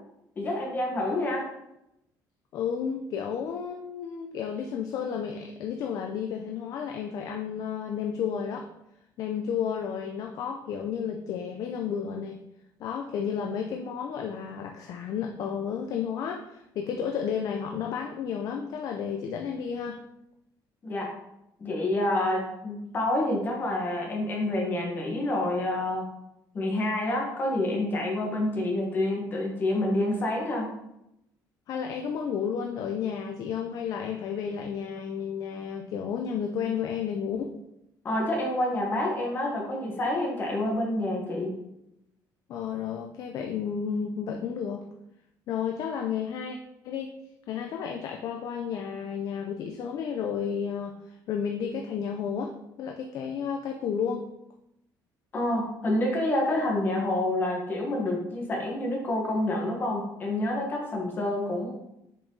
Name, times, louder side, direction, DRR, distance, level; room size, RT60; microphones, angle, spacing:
voice 1, 0.4-1.4 20.8-21.1 21.6-26.0 26.5-30.7 38.0-41.5 55.3-61.7, left 1 dB, 25° left, 0 dB, 1.5 m, -28 dB
voice 2, 2.5-8.7 9.2-12.4 12.8-20.0 31.7-37.5 42.5-44.9 45.5-46.6 46.8-47.2 47.5-51.0 51.3-54.3, left 7 dB, 50° left, 3 dB, 0.6 m, -32 dB
7.1 x 5.0 x 4.0 m, 0.84 s
cardioid pair, 175°, 8 cm